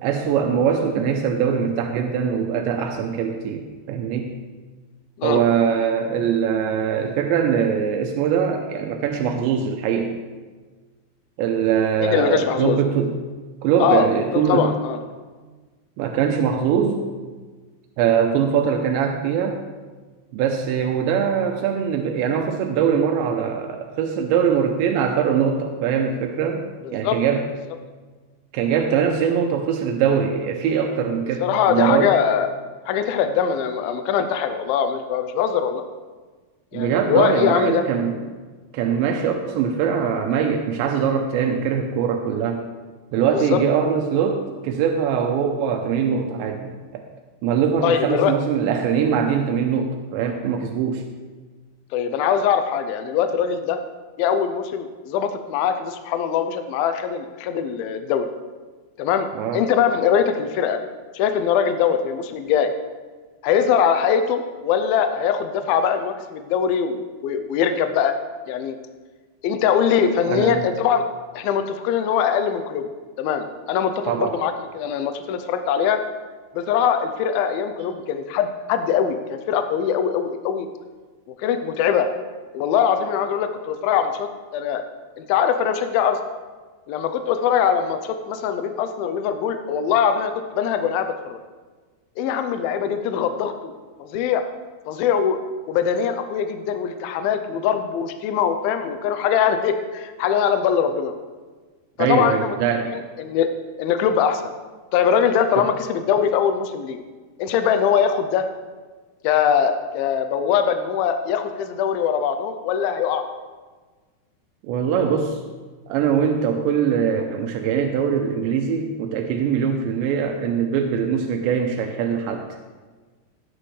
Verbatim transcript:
أسوأ مواسمه كان هيكسب الدوري مرتاح جدا وبأداء أحسن كده بكتير، فاهمني؟ هو اه. ال- الفكرة إن اسمه ده يعني ما كانش محظوظ الحقيقة. مين اللي ما كانش ال- محظوظ؟ ممكن طول- كلوب اه يعني كلوب طبعا طول اه. ما كانش محظوظ آه، طول الفترة اللي كان قاعد فيها. بس وده بسبب إن يعني هو خسر الدوري مرة على خسر الدوري مرتين على فرق نقطة، فاهم الفكرة؟ يعني كان بالظبط جاب بالظبط. كان جاب ثمانية وتسعين نقطة وخسر الدوري، في إيه أكتر من كده؟ بصراحه دي إن حاجه هو حاجه تحرق الدم. انا لما كان انتحر والله، مش مش بهزر والله. يعني بجد اللي هو اه ايه يعني يا عم الراجل ده. كان كان ماشي اصلا بالفرقه ميت، مش عايز يدرب تاني، كره الكوره كلها. دلوقتي بالظبط. جه ارن سلوت كسبها وهو ثمانين نقطه عادي. ما الليفر في طيب الخمس الر... مواسم الاخرانيين معديين ثمانين نقطه، فاهم؟ ما كسبوش. طيب انا عاوز اعرف حاجه. يعني دلوقتي الراجل ده جه اول موسم ظبطت معاه كده سبحان الله ومشت معاه، خد ال- خد الدوري. تمام. انت اه بقى من قرايتك للفرقه شايف ان الراجل دوت في الموسم الجاي هيظهر على حقيقته، ولا هياخد دفعه بقى انه يكسب الدوري و... و... ويركب بقى يعني؟ انت قول لي فنيا. انا طبعا احنا متفقين ان هو اقل من كلوب، تمام. انا متفق برضو معاك طبعا. في كده. انا الماتشات اللي اتفرجت عليها بصراحه الفرقه ايام كلوب كانت حد حد قوي، كانت فرقه قويه قوي قوي قوي، وكانت متعبه. والله العظيم انا عايز اقول لك كنت بتفرج على ماتشات. انا انت عارف انا بشجع ارسنال. لما كنت بتفرج على ماتشات مثلا ما بين ارسنال وليفربول، والله العظيم انا كنت بنهج وانا قاعد بتفرج. ايه يا عم اللعيبه دي بتضغط ضغط فظيع فظيع و- وبدنيا اقوياء جدا، والتحامات وضرب وشتيمه وفاهم، وكانوا حاجه يعني ايه، حاجه ما يعلم بالله ربنا. فطبعا ايوه احنا ايوه متفقين ده. ان ان كلوب احسن. طيب الراجل ده طالما كسب الدوري في اول موسم ليه، انت شايف بقى ان هو ياخد ده ك كبوابه ان هو ياخد كذا دوري ورا بعضهم، ولا هيقع؟ والله بص، انا وانت وكل مشجعين الدوري الانجليزي متاكدين مليون في الميه ان بيب الموسم الجاي مش هيحل حد.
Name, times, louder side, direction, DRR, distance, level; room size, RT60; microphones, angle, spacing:
voice 1, 0.0-3.6 3.9-4.3 5.2-10.1 11.4-13.2 13.6-14.7 16.0-17.0 18.0-19.6 20.3-26.7 26.9-27.5 28.5-32.1 36.7-38.2 38.7-42.6 43.1-47.1 47.4-51.0 59.3-59.6 70.2-70.6 74.0-74.4 102.0-102.9 105.6-105.7 114.6-115.4 115.9-122.5, right 7 dB, 85° right, 4 dB, 3.0 m, -22 dB
voice 2, 12.0-12.8 13.8-15.0 26.8-27.2 31.4-32.5 32.9-35.8 36.7-37.8 43.3-43.6 47.8-48.3 51.9-53.8 54.2-58.3 59.0-59.3 59.5-60.8 61.1-62.7 63.4-68.1 68.5-68.8 69.4-71.0 71.4-72.9 73.2-76.0 76.5-80.7 81.4-82.1 82.5-84.8 85.2-86.2 86.9-91.4 92.2-93.7 94.0-94.4 94.9-95.4 95.7-101.1 102.0-102.6 102.9-103.5 103.8-104.4 104.9-107.0 107.4-108.5 109.2-113.2, left 8 dB, 80° left, 8 dB, 2.1 m, -22 dB
16.0 x 10.0 x 3.3 m, 1.4 s
omnidirectional pair, 5.1 m